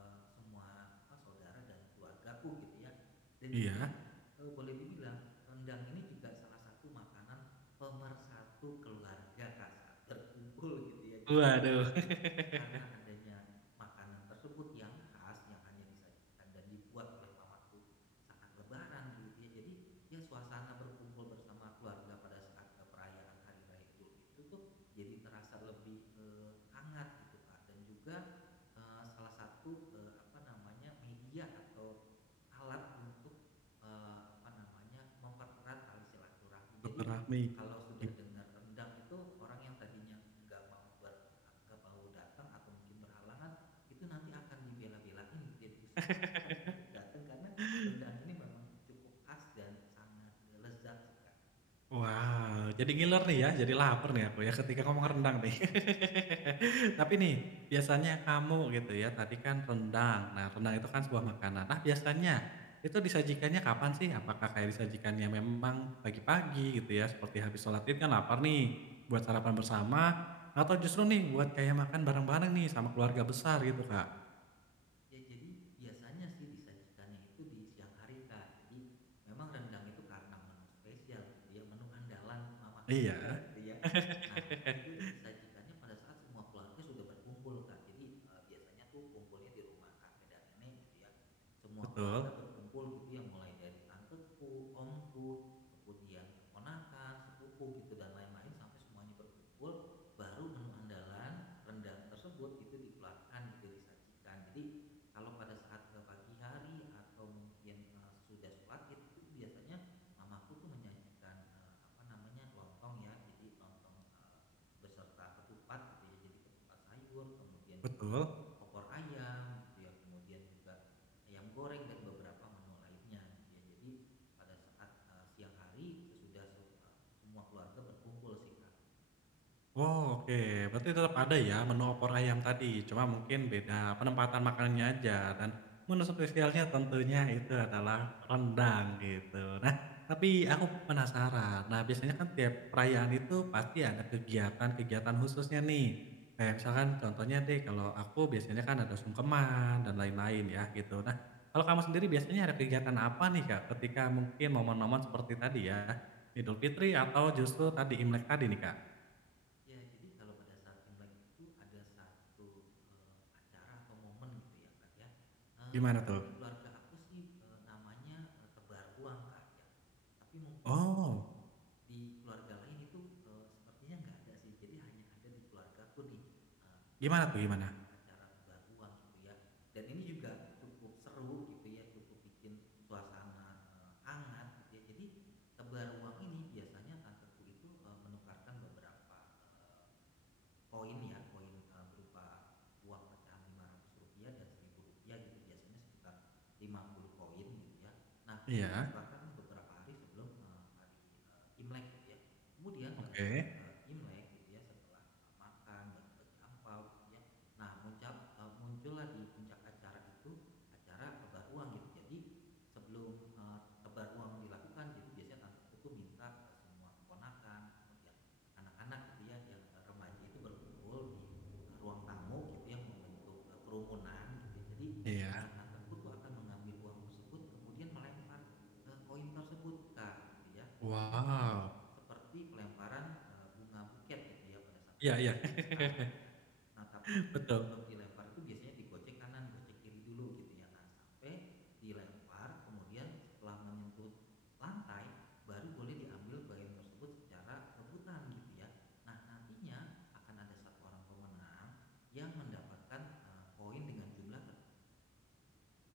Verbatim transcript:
eee, semua apa, saudara dan keluargaku gitu ya. Dan juga, Iya. eee, boleh dibilang rendang ini juga salah satu makanan pemersatu keluarga Kak, saat berkumpul gitu ya. Jadi Waduh. karena adanya makanan tersebut yang khas, yang hanya disajikan dan dibuat oleh mamaku saat lebaran begitu ya. Jadi, ya suasana berkumpul bersama keluarga pada saat, eee, perayaan hari raya Idul Fitri tuh jadi terasa lebih, eee, hangat gitu Kak, dan juga, eee, salah satu, eee, apa namanya, media atau alat untuk, eee, apa namanya, mempererat tali silaturahmi. Jadi, Silaturahmi. kalau sudah Oke. dengar rendang itu orang yang tadinya nggak mau ber a nggak mau datang atau mungkin berhalangan, itu nanti akan dibela-belain gitu ya, diusahakan untuk datang karena rendang ini memang cukup khas dan sangat, eee, lezat sih Kak. Wow, jadi ngiler nih ya, jadi laper nih aku ya ketika ngomong rendang nih. Tapi nih, biasanya kamu gitu ya, tadi kan rendang, nah rendang itu kan sebuah makanan. Nah biasanya, itu disajikannya kapan sih? Apakah kayak disajikannya memang pagi-pagi gitu ya, seperti habis sholat Id kan lapar nih, buat sarapan bersama, atau justru nih buat kayak makan bareng-bareng nih sama keluarga besar gitu, Kak? Ya jadi biasanya sih disajikannya itu di siang hari Kak. Jadi memang rendang itu karena menu spesial gitu ya, menu andalan mamaku juga Iya. gitu ya. Nah itu disajikannya pada saat semua keluarga sudah berkumpul Kak. Jadi, eee, biasanya tuh kumpulnya di rumah kakek dan nenek gitu ya. Semua keluarga Betul. berkumpul gitu ya, mulai dari tanteku, omku, kemudian keponakan, sepupu gitu dan lain-lain sampai semuanya berkumpul, baru menu andalan rendang tersebut itu dikeluarkan gitu, disajikan. Jadi kalau pada saat, eee, pagi hari atau mungkin, eee, sesudah sholat Id itu biasanya mamaku tuh menyajikan, eee, apa namanya, lontong ya. Jadi lontong, eee, beserta ketupat gitu ya, jadi ketupat sayur, kemudian juga Betul. opor ayam gitu ya, kemudian juga ayam goreng dan beberapa menu lainnya gitu ya. Jadi pada saat, eee, siang hari sesudah se eee, semua keluarga berkumpul sih Kak. Oh oke, berarti tetap ada ya menu opor ayam tadi, cuma mungkin beda penempatan makanannya aja dan menu spesialnya tentunya itu adalah rendang gitu. Nah, tapi aku penasaran, nah biasanya kan tiap perayaan itu pasti ada kegiatan-kegiatan khususnya nih, kayak misalkan contohnya deh kalau aku biasanya kan ada sungkeman dan lain-lain ya gitu. Nah, kalau kamu sendiri biasanya ada kegiatan apa nih Kak, ketika mungkin momen-momen seperti tadi ya, Idul Fitri atau justru tadi Imlek tadi nih Kak? Ya, jadi kalau pada saat Imlek itu ada satu, eee, acara atau momen gitu ya, Kak, ya. Eee, Gimana kalau di tuh? keluarga aku sih, eee, namanya, eee, tebar uang, Kak, ya. Tapi mungkin Oh. di keluarga lain itu, eee, sepertinya nggak ada sih. Jadi hanya ada di keluargaku nih, eee, Gimana tuh, namanya gimana? acara tebar uang gitu ya. Dan ini juga cukup seru gitu ya, cukup bikin suasana, eee, hangat gitu ya. Jadi tebar uang ini biasanya tanteku itu, eee, menukarkan beberapa, eee, koin ya, koin, eee, berupa uang pecahan lima ratus rupiah dan seribu rupiah gitu, biasanya sekitar lima puluh koin gitu ya. Nah, itu Iya. ditukarkan beberapa hari sebelum, eee, hari, eee, Imlek gitu ya. Kemudian pada saat, Oke. eee, Imlek gitu ya, setelah, eee, makan, bagi-bagi angpao gitu ya. Nah, muncap eee, muncullah di puncak acara itu, acara tebar uang gitu. Jadi sebelum, eee, tebar uang dilakukan, jadi biasanya tanteku tuh minta, eee, semua keponakan, kemudian anak-anak gitu ya, yang, eee, remaja itu berkumpul di, eee, ruang tamu gitu ya, membentuk, eee, kerumunan gitu ya. Jadi, eee, Iya. tanteku tuh akan mengambil uang tersebut kemudian melempar, eee, koin tersebut Kak, gitu ya. Jadi Wow. seperti pelemparan, eee, bunga buket gitu ya pada saat Iya iya. pesta gitu ya. Nah, tapi sebelum Betul. dilempar itu biasanya digocek kanan, gocek kiri dulu gitu ya. Nah, sampai dilempar kemudian setelah menyentuh lantai, baru boleh diambil koin tersebut secara rebutan gitu ya. Nah, nantinya akan ada satu orang pemenang yang mendapatkan, eee, koin dengan jumlah ter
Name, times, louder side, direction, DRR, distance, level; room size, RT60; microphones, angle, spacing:
voice 1, 0.0-2.9 3.4-3.9 4.4-7.4 7.8-11.5 12.5-13.5 13.8-16.1 16.4-17.8 18.5-19.8 20.1-24.6 24.9-28.2 28.8-32.0 32.5-33.3 33.8-37.1 37.5-43.5 44.0-47.5 47.8-48.9 49.2-50.9 51.2-51.3 55.0-55.4 75.1-78.8 79.2-82.8 83.2-83.8 84.3-84.4 84.7-91.1 91.6-95.3 95.9-99.8 100.2-104.0 104.2-104.7 105.1-109.8 110.2-114.4 114.8-116.4 116.7-118.2 118.7-120.8 121.3-123.9 124.4-127.0 127.2-128.7 159.6-161.1 161.4-165.1 165.6-169.7 170.3-170.8 171.8-176.2 176.6-177.7 178.1-179.4 179.7-182.2 182.4-182.6 182.9-185.1 185.6-189.9 190.7-192.4 192.8-196.2 196.6-197.9 198.2-202.2 202.6-206.0 206.3-207.2 207.6-210.4 210.9-212.2 212.7-215.5 215.8-218.2 218.5-221.3 221.7-224.9 225.3-225.7 226.0-228.4 228.8-230.7 231.0-231.5 232.1-235.0 235.6-236.3 236.7-237.2 237.6-241.4 241.8-243.1 243.4-244.1 244.6-245.1 245.5-248.7 249.0-249.9 250.2-251.7 252.1-254.6, left 1 dB, 75° left, 4 dB, 0.9 m, -54 dB
voice 2, 3.5-3.9 11.3-12.5 37.1-37.5 46.0-46.4 47.6-47.9 51.9-57.4 57.7-62.4 62.9-68.7 69.1-70.2 70.6-74.1 82.9-83.3 83.9-84.0 85.0-85.1 92.0-92.2 118.0-118.3 129.8-135.5 135.9-139.7 140.1-145.9 146.4-151.1 151.5-153.6 154.0-156.0 156.4-158.7 165.7-166.2 170.7-171.2 177.0-177.7 198.5-198.9 203.2-203.4 225.1-225.4 230.8-231.7 235.0-235.5 235.8-235.9 237.1-237.2 237.5-237.7, right 6 dB, 70° right, 13 dB, 0.3 m, -34 dB
sound 1, 220.1-230.5, left 1 dB, 30° left, 0.7 m, -58 dB
7.2 x 6.6 x 3.6 m, 1.4 s
head